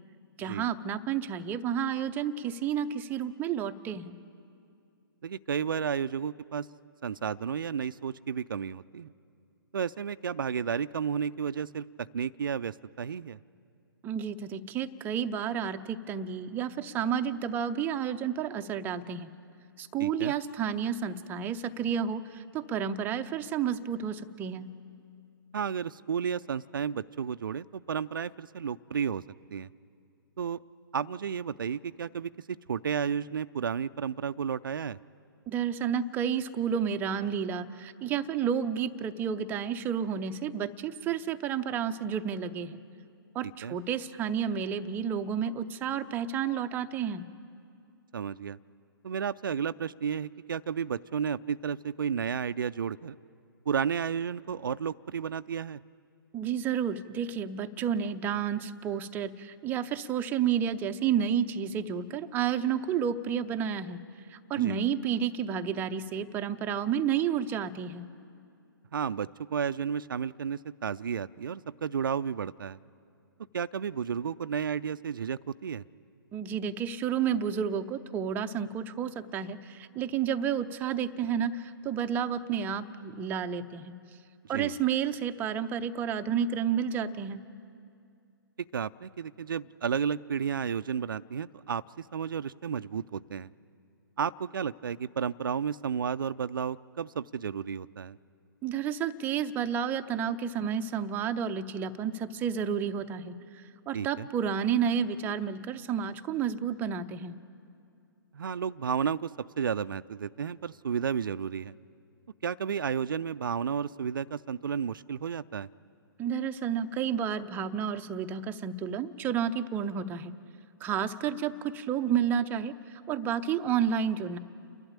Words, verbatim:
जहाँ जी। अपनापन चाहिए वहाँ आयोजन किसी न किसी रूप में लौटते हैं। देखिए, कई बार आयोजकों के पास संसाधनों या नई सोच की भी कमी होती है। तो ऐसे में क्या भागीदारी कम होने की वजह सिर्फ तकनीक या व्यस्तता ही है? जी तो देखिए, कई बार आर्थिक तंगी या फिर सामाजिक दबाव भी आयोजन पर असर डालते हैं। स्कूल ठीक है। या स्थानीय संस्थाएं सक्रिय हो तो परंपराएं फिर से मजबूत हो सकती हैं। हाँ, अगर स्कूल या संस्थाएँ बच्चों को जोड़ें तो परंपराएँ फिर से लोकप्रिय हो सकती हैं। तो आप मुझे ये बताइए कि क्या कभी किसी छोटे आयोजन ने पुरानी परंपरा को लौटाया है? दरअसल ना कई स्कूलों में रामलीला या फिर लोकगीत प्रतियोगिताएं शुरू होने से बच्चे फिर से परंपराओं से जुड़ने लगे हैं। और ठीक है, छोटे स्थानीय मेले भी लोगों में उत्साह और पहचान लौटाते हैं। समझ गया। तो मेरा आपसे अगला प्रश्न ये है कि क्या कभी बच्चों ने अपनी तरफ से कोई नया आइडिया जोड़कर पुराने आयोजन को और लोकप्रिय बना दिया है? जी ज़रूर, देखिए बच्चों ने डांस, पोस्टर या फिर सोशल मीडिया जैसी नई चीज़ें जोड़कर आयोजनों को लोकप्रिय बनाया है। और जी। नई पीढ़ी की भागीदारी से परंपराओं में नई ऊर्जा आती है। हाँ, बच्चों को आयोजन में शामिल करने से ताजगी आती है और सबका जुड़ाव भी बढ़ता है। तो क्या कभी बुजुर्गों को नए आइडिया से झिझक होती है? जी देखिए, शुरू में बुजुर्गों को थोड़ा संकोच हो सकता है, लेकिन जब वे उत्साह देखते हैं ना, तो बदलाव अपने आप ला लेते हैं। और जी। इस मेल से पारंपरिक और आधुनिक रंग मिल जाते हैं। ठीक कहा आपने कि देखिए, जब अलग-अलग पीढ़ियाँ आयोजन बनाती हैं तो आपसी समझ और रिश्ते मजबूत होते हैं। आपको क्या लगता है कि परंपराओं में संवाद और बदलाव कब सबसे ज़रूरी होता है? दरअसल तेज बदलाव या तनाव के समय संवाद और लचीलापन सबसे जरूरी होता है। और ठीक तब है। पुराने नए विचार मिलकर समाज को मजबूत बनाते हैं। हाँ, लोग भावनाओं को सबसे ज़्यादा महत्व देते हैं, पर सुविधा भी ज़रूरी है। तो क्या कभी आयोजन में भावना और सुविधा का संतुलन मुश्किल हो जाता है? दरअसल ना कई बार भावना और सुविधा का संतुलन चुनौतीपूर्ण होता है, खासकर जब कुछ लोग मिलना चाहे और बाकी ऑनलाइन जुड़ना।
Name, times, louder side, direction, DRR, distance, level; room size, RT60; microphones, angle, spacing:
voice 1, 0.4-4.2 14.0-19.3 19.8-24.7 35.5-42.8 43.3-47.3 56.3-64.0 64.3-68.1 76.3-83.9 84.5-87.4 98.6-107.4 116.2-120.3 120.8-124.4, right 8 dB, 15° right, 8 dB, 0.6 m, -31 dB
voice 2, 5.2-6.7 7.0-9.1 9.7-13.4 20.0-20.3 25.5-29.2 29.5-29.7 30.4-30.6 30.9-32.3 32.7-35.0 43.6-43.8 48.1-48.6 49.0-53.2 53.7-55.8 64.6-64.8 68.9-72.8 73.5-75.8 84.5-84.7 88.7-93.5 94.2-98.2 103.9-104.3 108.3-109.3 109.6-111.7 112.4-115.7, right 7 dB, 65° right, 14 dB, 0.4 m, -32 dB
29.0 x 11.5 x 8.8 m, 2.5 s
figure-of-eight pair, 125°, 12 cm